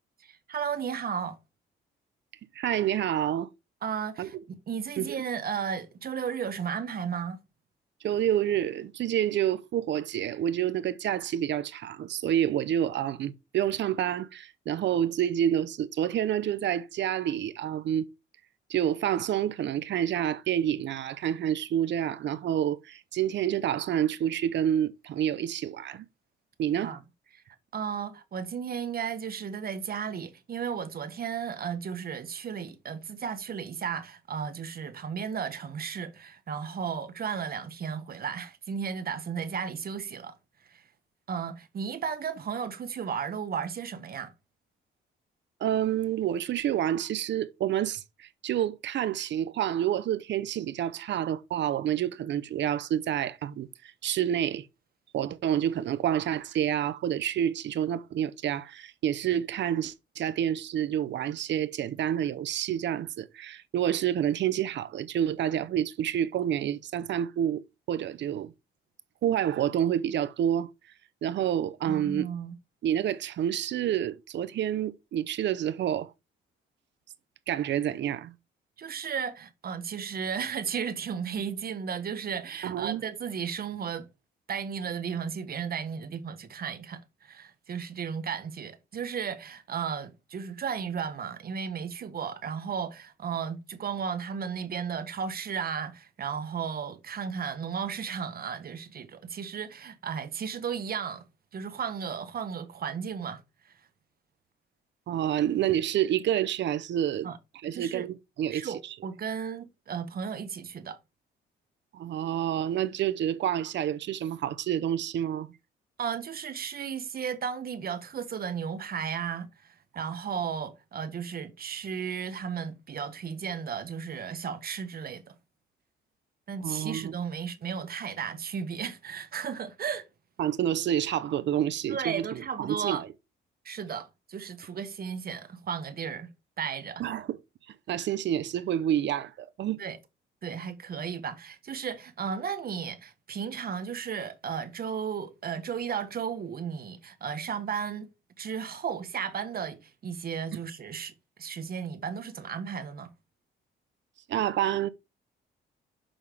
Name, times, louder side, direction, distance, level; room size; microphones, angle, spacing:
voice 1, 0.2-1.4 3.8-7.4 26.8-27.0 27.3-40.4 40.7-40.8 41.3-44.3 71.9-72.5 78.8-84.1 84.5-101.2 101.5-103.7 107.2-107.4 107.7-108.1 108.5-111.0 116.0-125.3 126.5-130.1 131.9-133.0 133.6-136.3 136.6-137.0 139.8-140.0 140.4-148.1 148.4-151.1 151.4-153.1, right 7 dB, 50° right, 1.2 m, -34 dB
voice 2, 2.5-3.5 4.2-4.3 5.0-5.2 8.0-18.1 18.7-26.1 26.6-26.9 45.6-54.7 55.1-68.5 69.2-70.7 71.2-72.3 72.8-76.1 77.5-78.3 82.6-83.0 105.1-107.3 107.6-108.9 111.9-115.5 126.6-127.2 130.4-132.3 132.6-133.1 137.0-137.4 137.9-139.8 154.3-154.9, right 10 dB, 65° right, 0.7 m, -28 dB
7.0 x 5.4 x 3.4 m
cardioid pair, 90°, 20 cm